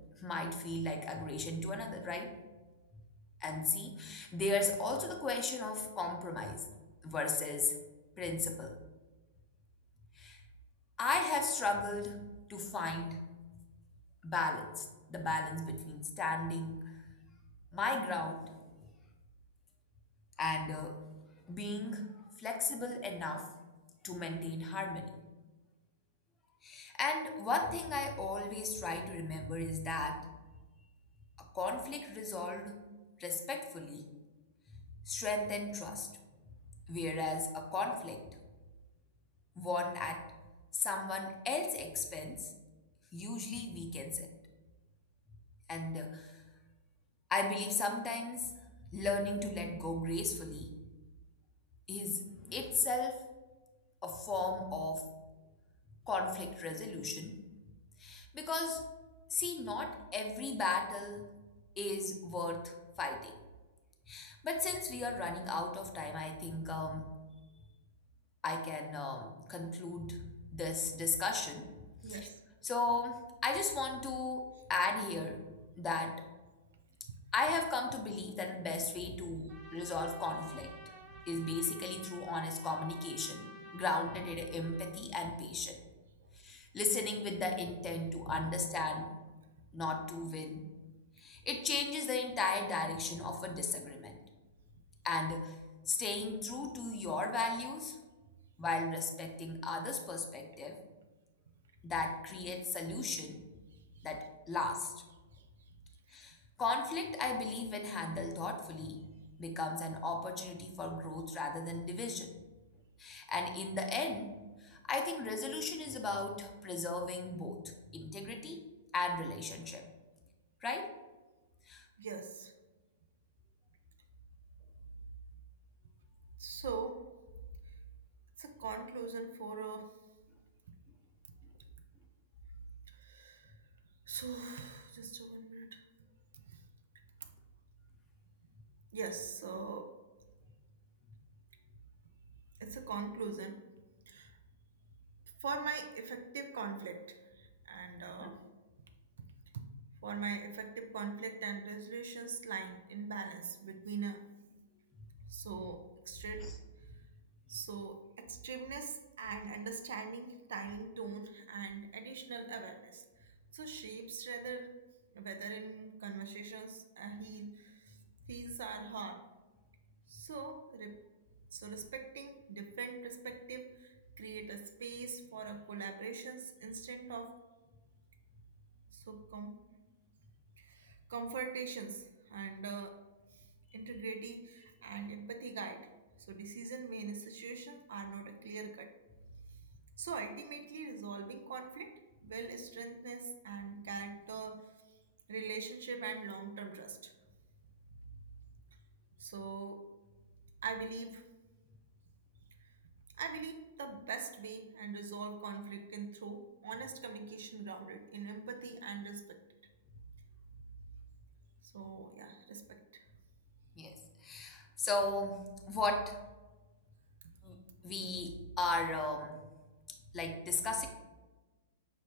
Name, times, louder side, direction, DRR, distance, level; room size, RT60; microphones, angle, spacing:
voice 1, 0.2-2.3 3.4-6.6 7.0-7.8 8.2-8.8 10.2-10.4 11.0-12.2 12.5-13.2 14.2-17.0 17.7-18.7 20.4-21.0 21.5-22.1 22.4-23.5 24.0-25.1 26.6-30.2 31.4-32.8 33.2-34.0 35.1-36.1 36.9-38.2 39.6-40.2 40.7-42.5 43.1-44.3 45.7-46.4 47.3-48.5 48.9-50.7 51.9-53.2 54.0-55.1 56.1-57.3 58.0-58.8 59.3-61.2 61.8-63.3 64.1-67.0 68.4-70.2 70.5-71.7 72.0-72.2 72.6-74.4 74.7-75.4 75.8-76.2 77.3-80.7 81.3-83.5 83.7-85.8 86.4-89.1 89.7-90.7 91.2-94.2 95.0-95.5 95.9-98.0 98.6-100.8 101.8-103.4 104.0-104.9 106.1-109.0 109.4-112.3 113.0-114.3 114.6-117.6 117.9-118.6 118.9-119.9 120.6-120.9 121.7-121.9 148.2-148.3 156.4-156.5 213.8-213.9 214.2-215.4 215.7-216.2 217.4-217.6 217.8-219.4 220.1-220.9, left 3 dB, 20° left, 3 dB, 0.5 m, -36 dB
voice 2, 72.0-72.4 79.7-79.8 80.9-81.2 86.2-86.3 88.3-88.4 103.7-104.1 105.3-105.7 106.1-106.2 122.0-122.5 126.4-127.0 127.7-127.8 128.4-130.0 132.9-133.5 134.1-135.8 136.3-136.6 137.2-137.3 138.9-139.9 142.6-143.6 144.1-144.4 145.4-148.4 149.5-149.6 150.0-154.3 155.3-155.8 156.1-156.5 157.5-164.7 165.1-168.0 168.3-169.2 170.1-170.9 171.5-177.3 178.9-179.6 180.6-183.0 183.3-183.5 183.7-185.9 186.3-188.9 190.0-191.9 192.2-194.7 195.3-197.1 199.2-199.8 200.6-201.2 202.6-202.7 203.2-209.4 211.6-213.1, right 5 dB, 75° right, 7 dB, 0.4 m, -43 dB
Trumpet, 79.5-85.0, right 1 dB, 20° right, 0.8 m, -52 dB
6.1 x 2.1 x 2.9 m, 1.1 s
hypercardioid pair, 125°, 0 cm